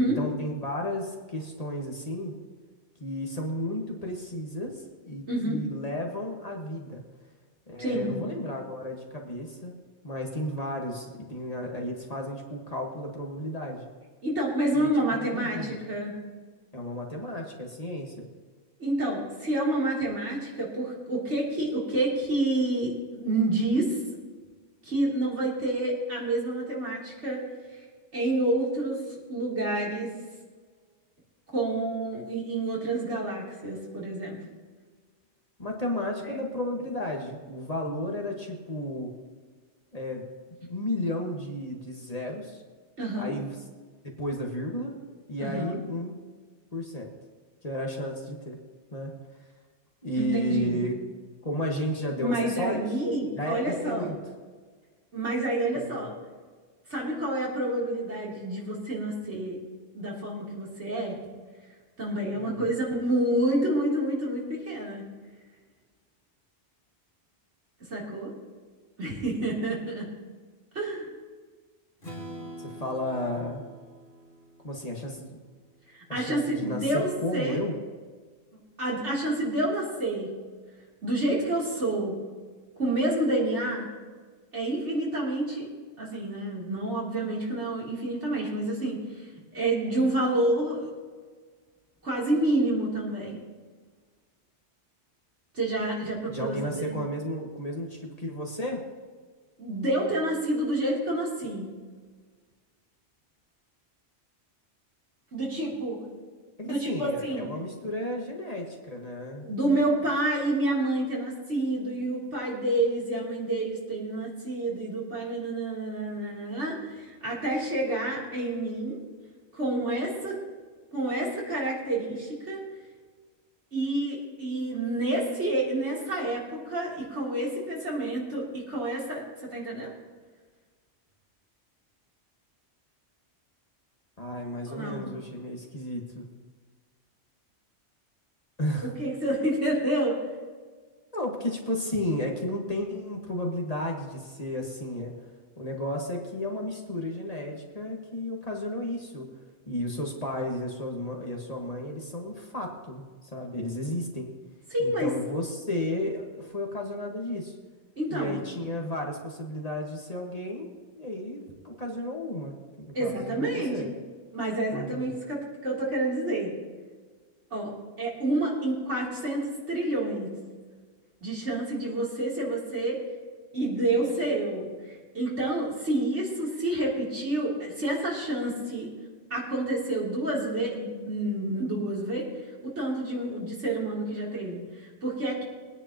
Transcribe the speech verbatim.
Então tem várias questões assim que são muito precisas e que uhum. levam à vida. É, não vou lembrar agora de cabeça, mas tem vários e tem, aí eles fazem tipo o cálculo da probabilidade. Então, mas não é uma matemática? É uma matemática, é ciência. Então, se é uma matemática, por, o que que o que que diz que não vai ter a mesma matemática em outros lugares, com, em outras galáxias, por exemplo? Matemática é da probabilidade. O valor era tipo é, um milhão de, de zeros, uhum. aí depois da vírgula, e uhum. aí um por cento, que era a chance de ter. Né? E entendi. Como a gente já deu mas essa aí, sorte, olha só, muito. Mas aí olha só, sabe qual é a probabilidade de você nascer da forma que você é? Também é uma coisa muito, muito, muito, muito pequena. Sacou? Você fala, como assim, a chance, a, a chance, chance de nascer de eu como ser, eu? A, a chance de eu nascer do jeito que eu sou, com o mesmo D N A, é infinitamente, assim, né? Não, obviamente que não infinitamente, mas assim, é de um valor quase mínimo também. Você já, já procurou? De alguém nascer com, a mesmo, com o mesmo tipo que você? De eu ter nascido do jeito que eu nasci. Do tipo... É do assim, tipo assim, é uma mistura genética, né? Do meu pai e minha mãe ter nascido, e o pai deles e a mãe deles terem nascido, e do pai... Nananana, até chegar em mim com essa, com essa característica e, e nesse, nessa época e com esse pensamento e com essa... Você tá entendendo? Ai, mais ou Não. menos, eu achei meio esquisito. O que, que você não entendeu? Não, porque tipo assim, é que não tem probabilidade de ser assim. É. O negócio é que é uma mistura genética que ocasionou isso. E os seus pais e a sua, e a sua mãe, eles são um fato, sabe? Eles existem. Sim, então mas... você foi ocasionada disso. Então... E aí tinha várias possibilidades de ser alguém, e aí ocasionou uma. Exatamente. Mas é exatamente isso que eu, que eu tô querendo dizer. Ó, é uma em quatrocentos trilhões de chance de você ser você e Deus ser eu. Então, se isso se repetiu, se essa chance aconteceu duas vezes, duas vezes, o tanto de, de ser humano que já teve. Porque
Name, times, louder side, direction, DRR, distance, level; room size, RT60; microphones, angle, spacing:
voice 1, 0.0-2.3 3.0-7.0 7.7-9.7 10.0-13.8 14.7-14.9 15.2-15.7 16.7-18.3 35.6-39.1 39.9-40.2 40.7-42.6 43.2-43.6 44.0-45.0 45.3-46.2 46.7-47.1 47.6-48.6 48.9-49.1 50.0-50.9 51.4-52.8 53.4-54.2 55.7-56.1 62.3-62.7 72.6-73.6 74.6-75.4 76.1-77.7 96.3-98.8 106.7-109.5 134.2-136.3 138.6-138.9 141.1-145.3 145.6-149.3 149.7-154.3 154.8-157.6 158.1-164.0 164.7-165.1, left 1 dB, 35° left, 0 dB, 1.8 m, -33 dB
voice 2, 5.3-5.6 7.8-8.2 14.2-16.2 18.8-24.0 24.8-27.4 28.1-30.1 31.5-34.4 36.2-36.4 43.0-43.3 45.4-45.8 50.2-50.8 52.2-54.1 55.1-56.1 56.9-59.6 59.9-61.2 62.0-65.1 67.9-68.3 69.0-70.1 70.7-71.1 75.9-77.6 78.8-80.3 81.0-82.2 82.8-83.9 84.5-85.7 86.0-89.0 89.5-90.9 92.0-93.4 95.5-96.9 99.6-101.7 105.3-106.0 106.6-107.5 109.4-119.0 119.5-120.4 120.9-122.7 123.7-129.9 134.7-135.1 138.8-140.2 154.7-155.1 158.0-158.4 162.9-163.8 164.3-166.5 167.5-170.3 171.2-173.0 173.5-178.9 179.3-182.3 182.6-185.4, right 1 dB, 80° right, -5 dB, 3.7 m, -28 dB
Strum, 72.0-75.9, equal, 60° left, 2.9 m, -45 dB
22.0 x 9.9 x 3.0 m, 1.5 s
omnidirectional pair, 1.2 m